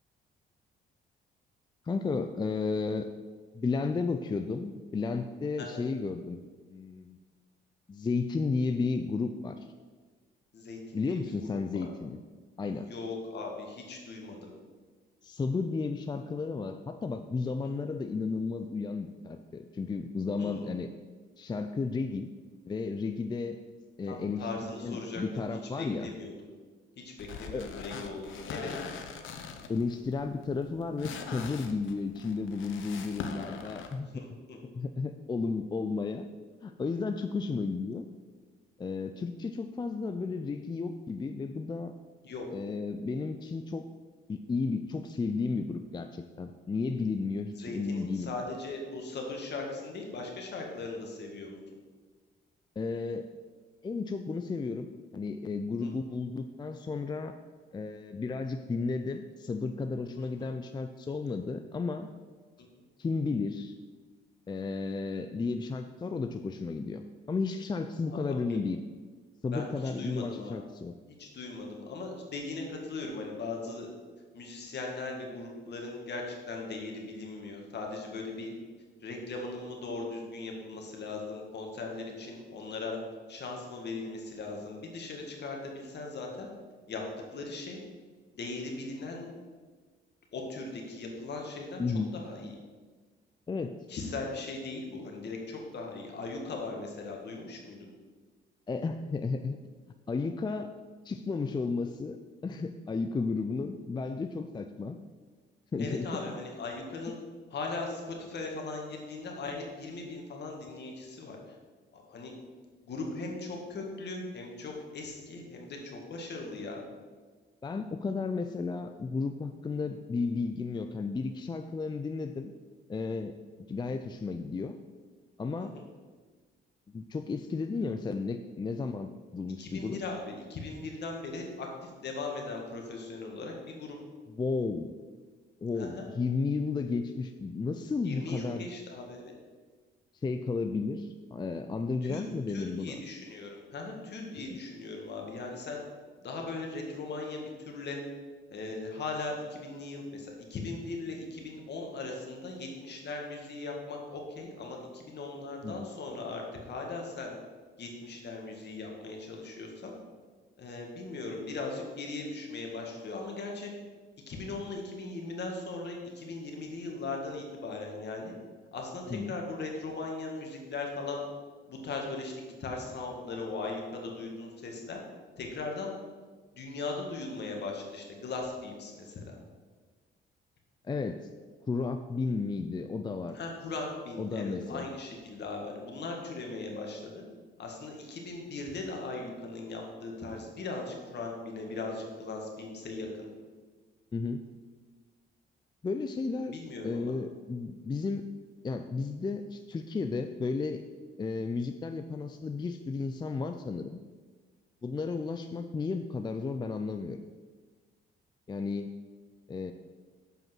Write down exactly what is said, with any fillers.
Kanka e, Blend'e bakıyordum. Blend'de şeyi gördüm. Hmm, Zeytin diye bir grup var. Zeytin Biliyor diye bir musun sen grup var. Zeytin'i? Aynen. Yok abi hiç duymadım. Sabır diye bir şarkıları var. Hatta bak bu zamanlara da inanılmaz uyan bir şarkı. Çünkü bu zaman Hmm, yani şarkı reggae ve reggae'de e, tam tarzını eleştirel bir soracaktım. taraf Hiç var ya. beklemiyordum. Hiç beklemiyordum reggae olduğunu. Evet. Eleştirel bir tarafı var ve sabır diliyor içinde bulunduğu durumlarda olum olmaya. O yüzden çok hoşuma gidiyor. Ee, Türkçe çok fazla böyle reggae yok gibi ve bu da Yok. e, benim için çok iyi bir, çok sevdiğim bir grup gerçekten. Niye bilinmiyor hiç emin Zeytin'in değilim yani. sadece bu Sabır şarkısını değil başka şarkılarını da seviyor musun? Ee, En çok bunu seviyorum. Hani e, Hı grubu hı. bulduktan sonra e, birazcık dinledim. Sabır kadar Hı hoşuma hı. giden bir şarkısı olmadı ama Hı. Kim Bilir e, diye bir şarkısı var. O da çok hoşuma gidiyor. Ama hiçbir şarkısı bu kadar ünlü Abi değil. Sabır ben hiç kadar ünlü başka duymadım bak. şarkısı yok. Hiç duymadım ama dediğine katılıyorum. Hani bazı müzisyenler ve grupların gerçekten değeri bilinmiyor. Sadece böyle bir reklamının mı doğru düzgün yapılması lazım? Konserler için onlara şans mı verilmesi lazım? Bir dışarı çıkartabilsen zaten yaptıkları şey değeri bilinen o türdeki yapılan şeyden Hı hı. çok daha iyi. Evet. Kişisel bir şey değil bu. Hani direkt çok daha iyi. Ayuka var mesela duymuş muydun? E, Ayyuka çıkmamış olması Ayyuka grubunun bence çok saçma. Evet abi hani Ayyuka'nın hala Spotify'a falan girdiğinde aylık yirmi bin falan dinleyicisi var. Hani grup hem çok köklü hem çok eski hem de çok başarılı ya. Ben o kadar mesela grup hakkında bir bilgim yok. Hani bir iki şarkılarını dinledim. E, gayet hoşuma gidiyor. Hı Ama hı. çok eski dedin ya mesela ne, ne zaman kurulmuş bir iki bin bir grup? abi iki bin birden beri aktif devam eden profesyonel olarak bir grup. Wow. Hı O hı. yirmi yılı da geçmiş. Nasıl bu yirmi yıl kadar geçti abi evet. şey kalabilir? E, underground Tür, mı denir tür diye buna? düşünüyorum. Hı hı, tür diye düşünüyorum abi. Yani sen daha böyle retromanya bir türle e, hala iki binli yıl mesela iki bin bir ile iki bin on arasında yetmişler müziği yapmak okey ama iki bin onlardan Hı. sonra artık hala sen yetmişler müziği yapmaya çalışıyorsan e, bilmiyorum birazcık geriye düşmeye başlıyor ama gerçi iki bin on ile iki bin yirmiden sonra iki bin yirmili yıllardan itibaren yani aslında Hı. tekrar bu retromanya müzikler falan bu tarz böyle işte gitar soundları, o ayyukada duyduğun sesler tekrardan dünyada duyulmaya başladı. İşte Glass Beams mesela. Evet. Kurak Bin miydi? O da var. Ha, Kurang Bin, O da evet mesela. aynı şekilde abi. Hani bunlar türemeye başladı. Aslında iki bin birde de Ayyuka'nın yaptığı tarz birazcık Kurang Bin'e, birazcık Glass Beams'e yakın. Hı hı. Böyle şeyler Bilmiyorum e, ama. bizim ya bizde işte Türkiye'de böyle e, müzikler yapan aslında bir sürü insan var sanırım. Bunlara ulaşmak niye bu kadar zor ben anlamıyorum. Yani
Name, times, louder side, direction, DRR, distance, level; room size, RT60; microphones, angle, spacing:
voice 1, 1.9-3.1 3.5-6.4 6.7-7.2 7.9-9.7 10.9-12.2 12.6-12.9 15.2-20.9 21.4-22.3 22.7-23.6 24.0-26.1 27.5-27.7 29.7-34.1 34.7-36.3 36.6-38.0 38.8-41.9 42.5-43.9 44.3-48.3 52.8-53.3 53.8-54.9 55.1-57.3 57.7-62.1 63.0-63.8 64.5-68.8 69.4-70.9 91.8-92.1 93.5-93.8 98.7-99.6 100.1-100.7 101.0-105.0 105.7-106.1 117.6-122.5 122.9-123.3 123.7-124.8 125.4-125.7 126.9-130.0 134.3-134.9 135.6-138.7 140.2-143.0 144.4-144.6 155.6-155.9 169.1-169.4 180.8-181.3 181.7-183.4 184.2-184.8 194.1-194.4 195.8-196.6 196.8-198.2 198.6-200.8 201.2-204.0 204.8-207.2 208.5-208.9 209.5-209.7, left 4 dB, 20° left, 7 dB, 0.4 m, -33 dB
voice 2, 10.5-11.8 12.6-14.5 17.6-17.7 20.4-20.7 24.1-25.5 25.8-26.3 27.0-28.7 34.1-34.6 42.2-42.4 47.6-51.6 55.8-55.9 60.1-60.5 68.0-68.6 69.5-70.5 71.2-73.9 74.3-78.5 79.0-83.0 83.3-86.5 86.9-87.0 87.3-87.8 88.3-89.3 90.3-91.8 92.1-92.5 93.9-97.9 105.8-107.2 107.5-111.6 111.9-112.3 112.9-116.8 125.6-125.9 129.6-134.0 135.8-136.1 138.0-139.3 142.0-145.8 146.2-148.0 148.5-157.3 157.8-159.9 160.6-163.7 164.3-168.4 168.7-171.3 171.7-175.0 175.4-175.9 176.5-179.3 183.3-187.2 187.6-193.3 196.5-197.1, left 3 dB, 60° left, 1 dB, 1.9 m, -39 dB
sound 1, 27.2-34.0, left 5 dB, 75° left, 0.8 m, -42 dB
7.5 x 5.3 x 6.0 m, 1.4 s
cardioid pair, 90°, 20 cm